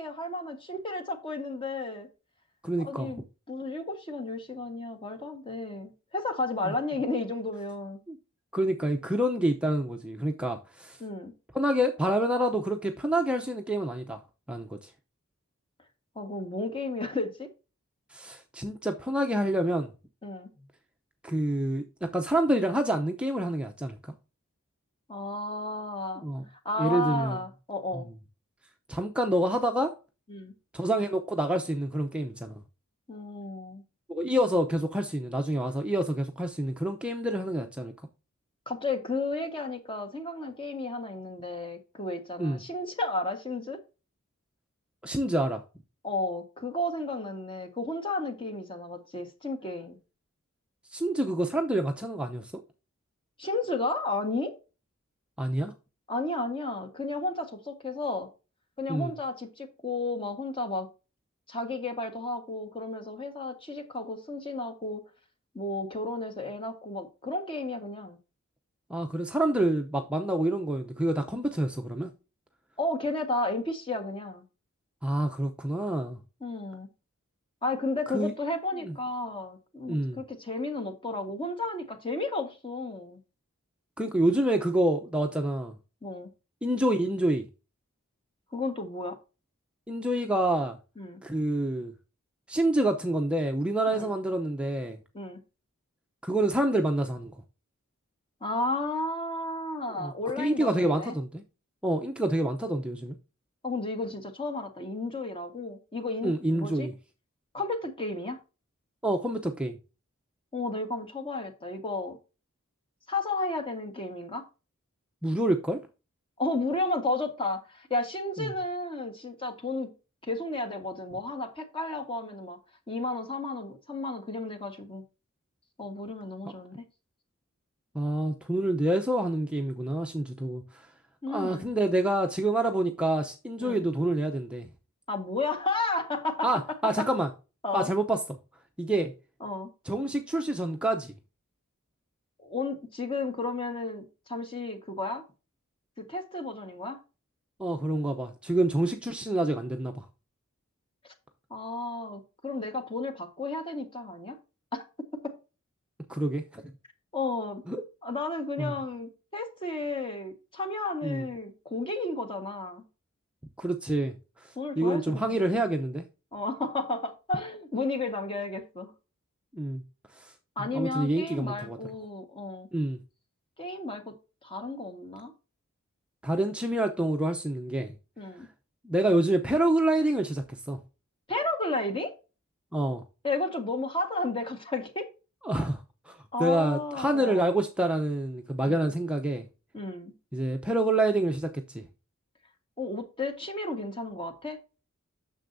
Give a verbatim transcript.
할 만한 취미를 찾고 있는데 그러니까. 아니 무슨 일곱 시간, 열 시간이야. 말도 안 돼. 회사 가지 말란 얘기네, 이 정도면. 그러니까 그런 게 있다는 거지. 그러니까 응. 편하게 바람의 나라도 그렇게 편하게 할 수 있는 게임은 아니다라는 거지. 아, 그럼 뭔 게임이어야 되지? 진짜 편하게 하려면 응. 그 약간 사람들이랑 하지 않는 게임을 하는 게 낫지 않을까? 아, 어, 예를 들면 아, 어어. 음, 잠깐 너가 하다가 응. 저장해놓고 나갈 수 있는 그런 게임 있잖아. 음, 뭐 이어서 계속 할 수 있는, 나중에 와서 이어서 계속 할 수 있는 그런 게임들을 하는 게 낫지 않을까? 갑자기 그 얘기하니까 생각난 게임이 하나 있는데, 그거 있잖아. 응, 심즈 알아, 심즈? 심지 알아. 어, 그거 생각났네. 그거 혼자 하는 게임이잖아, 맞지? 스팀 게임. 심지 그거 사람들이랑 같이 하는 거 아니었어? 심즈가? 아니? 아니야? 아니야, 아니야. 그냥 혼자 접속해서, 그냥 응, 혼자 집 짓고, 막 혼자 막 자기 개발도 하고, 그러면서 회사 취직하고, 승진하고, 뭐 결혼해서 애 낳고, 막 그런 게임이야, 그냥. 아, 그래. 사람들 막 만나고 이런 거였는데 그게 다 컴퓨터였어, 그러면? 어, 걔네 다 엔피씨야, 그냥. 아, 그렇구나. 음. 아니, 근데 그, 그것도 음, 해보니까, 뭐 음. 그렇게 재미는 없더라고. 혼자 하니까 재미가 없어. 그러니까 요즘에 그거 나왔잖아. 뭐, 인조이, 인조이. 그건 또 뭐야? 인조이가 응, 그 심즈 같은 건데 우리나라에서 응, 만들었는데 응. 그거는 사람들 만나서 하는 거. 아, 어, 그게 온라인 인기가 되게 경쟁이네? 많다던데. 어, 인기가 되게 많다던데 요즘에. 아, 근데 이거 진짜 처음 알았다. 인조이라고? 이거 응, 인, 인조이. 뭐지? 컴퓨터 게임이야? 어, 컴퓨터 게임. 어, 나 이거 한번 쳐봐야겠다. 이거 사서 해야 되는 게임인가? 무료일걸? 어, 무료면 더 좋다. 야, 응. 심지는 진짜 돈 계속 내야 되거든. 뭐 하나 팩 깔려고 하면은 막 이만 원, 사만 원, 삼만 원 그냥 내가지고. 어, 무료면 너무 아, 좋은데? 아, 돈을 내서 하는 게임이구나, 심즈도. 아, 응, 근데 내가 지금 알아보니까 응. 인조이도 돈을 내야 된대. 아, 뭐야? 아, 아, 잠깐만. 아, 어, 잘못 봤어. 이게 어. 정식 출시 전까지. 온, 지금 그러면은 잠시 그거야? 그 테스트 버전인 거야? 어, 그런가 봐. 지금 정식 출시는 아직 안 됐나 봐. 아, 그럼 내가 돈을 받고 해야 되는 입장 아니야? 그러게. 어, 아, 나는 어, 그냥 테스트에 음, 참여하는 고객인 거잖아. 그렇지. 돈을 이건 좀 줘야지. 항의를 해야겠는데? 어, 문익을 남겨야겠어. 음, 아무튼 아니면 이게 인기가 게임 많다고 하더라고. 말고, 어, 음, 게임 말고 다른 거 없나? 다른 취미 활동으로 할 수 있는 게, 응. 내가 요즘에 패러글라이딩을 시작했어. 패러글라이딩? 어, 야, 이건 좀 너무 하드한데, 갑자기? 내가 하늘을 아, 날고 싶다라는 그 막연한 생각에, 응. 이제 패러글라이딩을 시작했지. 어, 어때? 취미로 괜찮은 것 같아?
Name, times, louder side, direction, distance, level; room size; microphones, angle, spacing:
voice 1, 0.0-2.1 2.8-8.0 11.0-11.3 16.1-17.5 20.2-20.5 25.1-26.3 26.6-28.1 30.3-30.5 33.1-33.8 38.7-43.8 46.0-50.0 53.4-54.5 56.1-58.3 58.8-60.9 61.5-65.0 65.5-68.2 72.8-74.4 76.4-76.9 77.6-83.2 86.0-86.3 88.5-89.2 91.0-91.2 93.9-94.1 95.1-95.4 98.4-101.1 103.6-106.9 107.5-108.4 110.5-112.2 113.1-114.4 116.4-119.9 120.2-122.6 122.9-125.0 125.8-126.8 131.2-131.7 133.6-133.8 135.1-136.5 137.6-137.9 139.4-139.7 142.4-145.2 146.0-147.0 151.5-154.4 154.7-154.8 155.1-155.3 157.1-157.6 158.0-162.8 164.5-165.6 166.3-168.9 170.6-172.7 173.6-174.2 174.4-175.3 178.2-178.5 181.3-182.1 183.2-185.1 186.3-187.5 188.6-188.9 189.7-190.1 192.8-194.6, left 2 dB, 25° left, 1.4 m, -33 dB
voice 2, 2.6-3.1 6.6-6.7 8.1-8.2 8.5-11.0 11.5-14.2 14.5-14.9 18.1-19.9 21.2-24.0 26.2-26.5 26.8-27.4 27.9-28.1 28.9-29.9 30.7-32.6 34.1-37.9 42.4-42.6 45.0-45.6 50.9-52.6 55.4-55.7 58.9-59.1 68.9-72.1 75.0-76.2 78.1-78.3 78.8-78.9 79.9-80.2 84.0-85.7 86.6-87.4 89.9-90.8 91.2-91.9 92.5-95.0 96.2-97.3 99.9-100.1 100.4-101.4 101.8-103.2 106.2-106.9 109.0-109.7 115.2-115.8 118.4-118.5 127.9-130.9 131.3-134.7 136.4-137.3 137.7-138.2 138.8-139.1 139.9-141.1 147.6-150.1 156.1-156.7 157.7-157.8 158.6-158.7 161.0-161.2 163.6-164.1 164.4-166.0 169.5-169.8 170.1-170.3 170.6-171.8 172.7-173.0 176.2-177.9 178.8-180.8 182.7-183.0 185.4-189.5 190.3-191.9, right 1 dB, 5° right, 0.7 m, -27 dB
9.7 x 6.9 x 2.7 m
head